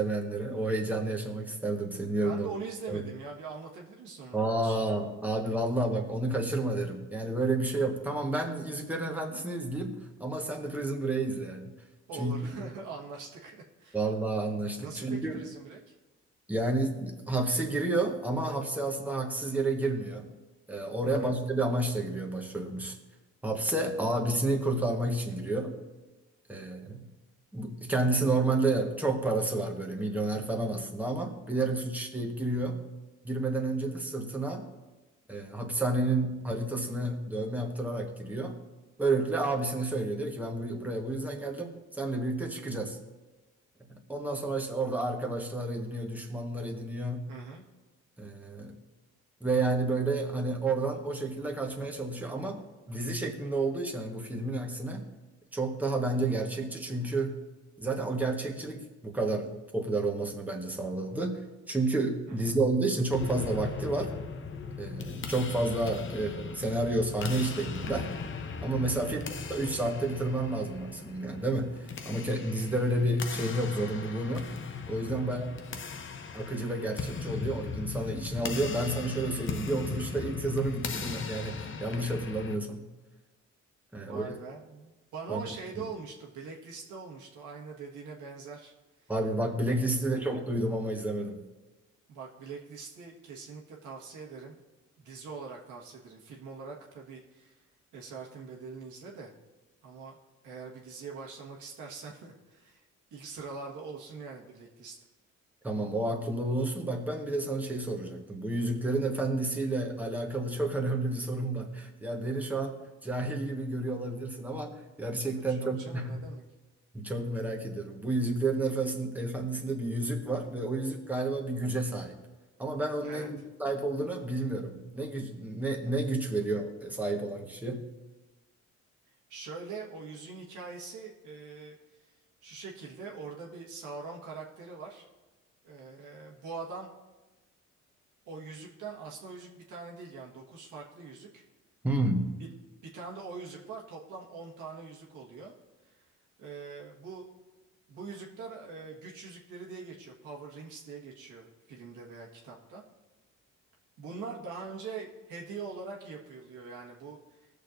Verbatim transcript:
sevenlere. O heyecanı yaşamak isterdim senin Ben yerinde de onu olmak isterdim. izlemedim ya. Bir anlatabilir misin onu bana? Aa abi vallahi bak onu kaçırma derim. Yani böyle bir şey yok. Tamam ben Yüzüklerin Efendisi'ni izleyeyim ama sen de Prison Break'i izle yani. Olur. Çünkü Anlaştık. vallahi anlaştık. Nasıl peki Çünkü Prison Break? yani hapse giriyor ama hapse aslında haksız yere girmiyor. Ee, oraya başka bir amaçla giriyor başrolümüz. Hapse abisini kurtarmak için giriyor. Ee, bu- Kendisi normalde çok parası var böyle milyoner falan aslında ama bilerek suç işleyip giriyor. Girmeden önce de sırtına e, hapishanenin haritasını dövme yaptırarak giriyor. Böylelikle abisine söylüyor diyor ki ben bu- buraya bu yüzden geldim. Seninle birlikte çıkacağız. Ondan sonra işte orada arkadaşlar ediniyor, düşmanlar ediniyor. Hı hı. Ee, Ve yani böyle hani oradan o şekilde kaçmaya çalışıyor ama dizi şeklinde olduğu için hani bu filmin aksine çok daha bence gerçekçi çünkü zaten o gerçekçilik bu kadar popüler olmasını bence sağladı. Çünkü Hı hı. dizi olduğu için çok fazla vakti var. Ee, Çok fazla e, senaryo sahne işlediler. Ama mesela film üç saatte bitirmen lazım maksimum yani değil mi? Ama ke- dizide öyle bir şey yok zorunluluğunu. O yüzden ben akıcı ve gerçekçi oluyor. O insanı içine alıyor. Ben sana şöyle söyleyeyim. Bir oturuşta ilk sezonu bitirdim. Yani yanlış hatırlamıyorsam. Yani o, Vay be. Bana o o- şeyde olmuştu. Blacklist'te olmuştu. Aynı dediğine benzer. Abi bak Blacklist'i de çok duydum ama izlemedim. Bak Blacklist'i kesinlikle tavsiye ederim. Dizi olarak tavsiye ederim. Film olarak tabii Esaretin Bedeli'ni izle de. Ama eğer bir diziye başlamak istersen ilk sıralarda olsun yani Blacklist. Tamam o aklımda bulunsun. Bak ben bir de sana şey soracaktım. Bu Yüzüklerin Efendisi'yle alakalı çok önemli bir sorun var. Ya beni şu an cahil gibi görüyor olabilirsin ama gerçekten çok Yok canım ne demek? çok merak ediyorum. Bu Yüzüklerin Efendisi'nde, Efendisi'nde bir yüzük var ve o yüzük galiba bir güce sahip. Ama ben onun ne güce Evet. sahip olduğunu bilmiyorum. Ne güç ne, ne güç veriyor sahip olan kişiye? Şöyle o yüzüğün hikayesi e, şu şekilde orada bir Sauron karakteri var. E, bu adam o yüzükten aslında o yüzük bir tane değil yani dokuz farklı yüzük. Hmm. Bir, bir tane de o yüzük var. Toplam on tane yüzük oluyor. Ee, bu bu yüzükler e, güç yüzükleri diye geçiyor. Power Rings diye geçiyor filmde veya kitapta. Bunlar daha önce hediye olarak yapılıyor. Yani bu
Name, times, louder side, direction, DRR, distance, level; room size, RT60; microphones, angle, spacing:
voice 1, 0.0-2.5 2.9-3.0 4.3-11.6 12.2-12.4 13.9-15.4 16.5-20.3 20.7-23.0 23.4-25.7 26.5-27.1 27.5-32.8 33.2-34.6 35.3-38.6 39.0-43.0 43.9-47.2 48.2-48.7 49.4-52.6 52.9-55.1 55.5-57.3 57.8-61.4 61.7-64.1 64.8-68.1 68.6-69.2 69.5-74.5 74.9-75.5 76.3-82.9 83.9-84.3 85.3-85.4 89.1-91.4 105.6-112.8 113.0-114.7 115.0-116.2 116.9-122.2 122.6-127.8 141.8-142.2, right 2 dB, 5° right, 1 dB, 1.3 m, -30 dB
voice 2, 2.2-4.9 12.1-14.0 14.8-15.9 21.0-21.4 47.3-47.6 62.3-62.6 68.9-69.2 75.1-75.4 83.9-88.7 89.0-89.1 89.9-90.2 92.1-94.6 95.0-97.5 97.9-99.3 99.8-100.2 100.4-102.8 103.1-105.0 115.2-116.4 123.0-123.3 129.3-132.1 132.4-135.0 135.6-136.9 138.3-141.4 142.4-142.5 142.9-145.5 145.8-146.0 146.4-147.3 147.9-152.8 154.0-157.2, right 4 dB, 90° right, -2 dB, 1.7 m, -43 dB
sound 1, 63.1-82.6, left 5 dB, 40° left, 0.8 m, -38 dB
19.5 x 6.7 x 2.6 m, 1.1 s
cardioid pair, 90°, 30 cm